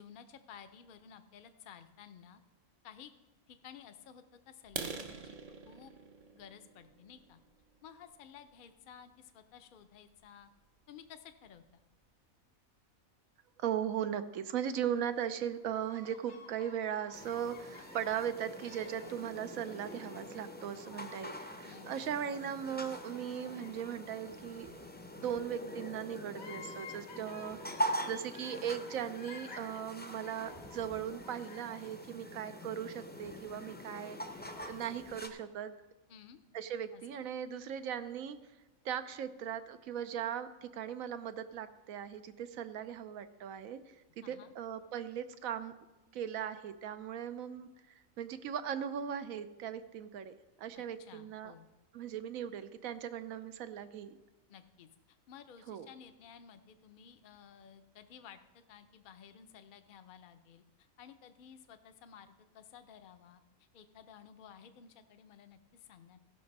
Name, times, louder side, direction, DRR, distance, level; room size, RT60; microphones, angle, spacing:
voice 1, 0.0-2.4 2.8-3.1 3.5-5.4 5.6-5.9 6.3-7.4 7.8-10.5 10.9-11.8 21.6-22.0 36.1-36.4 36.9-37.2 44.2-44.5 50.8-51.7 54.5-58.4 58.7-63.4 63.7-66.2, left 8 dB, 50° left, 9 dB, 0.6 m, -55 dB
sound 1, 4.6-8.4 8.9-9.1 9.6-9.7 10.1-10.3 10.6-10.7 11.1-11.2 11.5-12.0, right 5 dB, 40° right, 0.5 m, -45 dB
voice 2, 13.6-24.8 25.2-35.7 36.5-38.4 38.8-44.0 44.3-45.7 46.1-51.5 51.9-54.2 55.7-55.9, right 9 dB, 80° right, 11 dB, 1.0 m, -38 dB
Bird vocalization bird call bird song, 14.9-32.2, left 4 dB, 80° left, 1.6 m, -55 dB
sound 2, 17.1-35.3, equal, 10° left, 0.5 m, -44 dB
15.5 x 6.0 x 5.3 m, 1.1 s
omnidirectional pair, 1.5 m